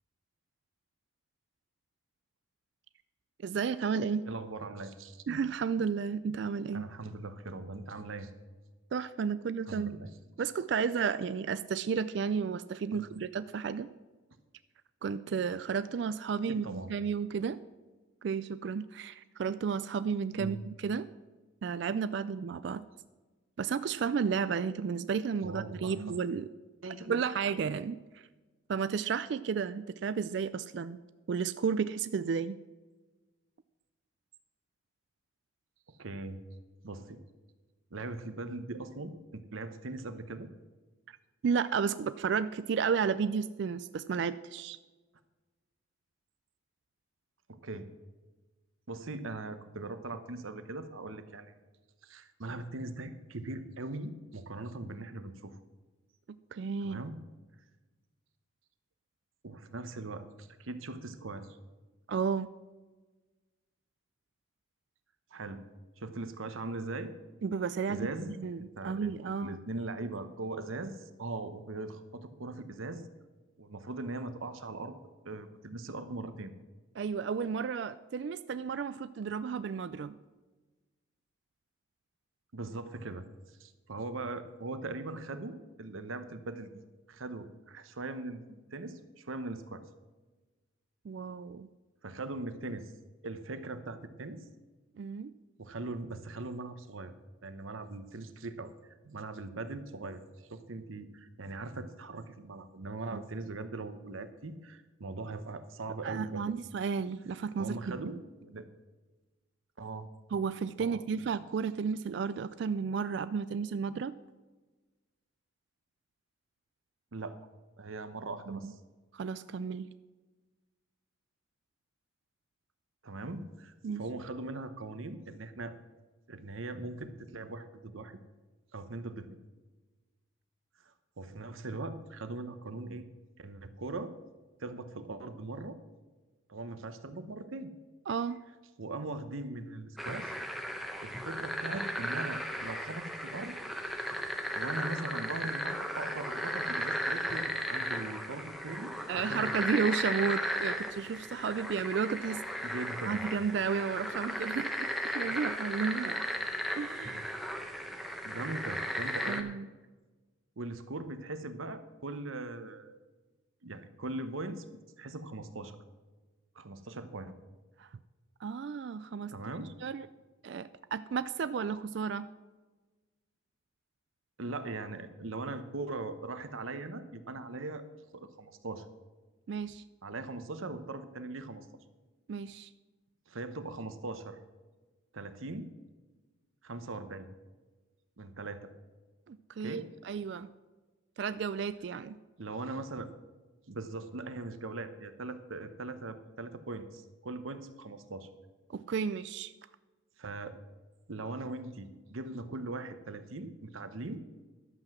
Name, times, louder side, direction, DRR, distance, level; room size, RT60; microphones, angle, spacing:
voice 1, 3.4-4.3 5.3-6.9 8.9-10.0 10.4-13.9 15.0-17.6 18.2-21.1 21.6-22.8 23.6-26.5 27.1-28.3 28.7-31.0 31.3-32.6 41.1-41.2 41.4-44.8 56.5-57.0 62.1-62.5 67.4-68.1 68.4-69.6 77.0-80.2 91.0-91.7 95.0-95.3 103.1-103.2 106.0-108.0 110.3-114.1 118.5-118.7 119.1-119.9 123.8-124.0 138.1-138.4 149.1-152.4 153.0-156.2 156.8-157.2 159.3-159.7 167.8-167.9 168.4-169.3 169.8-170.1 170.4-172.3 179.5-179.8 182.3-182.7 189.3-190.5 191.2-192.2 198.7-199.5, right 6 dB, 60° right, 14 dB, 0.3 m, -33 dB
voice 2, 4.3-5.2 6.7-8.3 9.7-10.1 12.9-13.2 16.5-16.9 20.4-20.6 25.4-26.2 26.8-27.1 35.9-36.4 36.8-37.2 37.9-40.5 47.5-47.9 48.9-51.5 52.0-55.5 56.8-57.2 59.4-61.5 65.3-65.7 66.0-67.1 67.9-68.3 68.6-73.0 73.6-75.0 75.2-76.5 82.5-83.2 83.6-86.7 87.1-89.8 92.0-92.9 93.2-94.4 95.6-97.1 97.4-100.2 100.5-106.5 107.6-108.6 109.8-110.1 110.8-111.0 117.1-117.5 117.8-118.8 123.0-125.7 126.3-128.2 128.7-129.4 131.2-133.1 133.4-134.1 134.6-135.8 136.5-137.7 138.8-140.3 141.0-143.6 144.6-149.6 152.6-153.2 157.0-157.2 158.2-159.5 160.6-163.0 163.6-164.6 165.0-165.8 166.5-167.3 169.3-169.7 174.4-177.8 178.1-178.8 180.0-181.6 183.3-184.4 185.1-185.7 186.6-187.3 188.2-188.7 189.6-189.9 192.4-193.1 193.7-198.3 200.2-200.6 201.1-204.2, right 2 dB, 85° right, 10 dB, 0.9 m, -40 dB
sound 1, 140.0-159.4, equal, ahead, 0.8 m, -35 dB
11.5 x 7.7 x 6.0 m, 1.2 s
head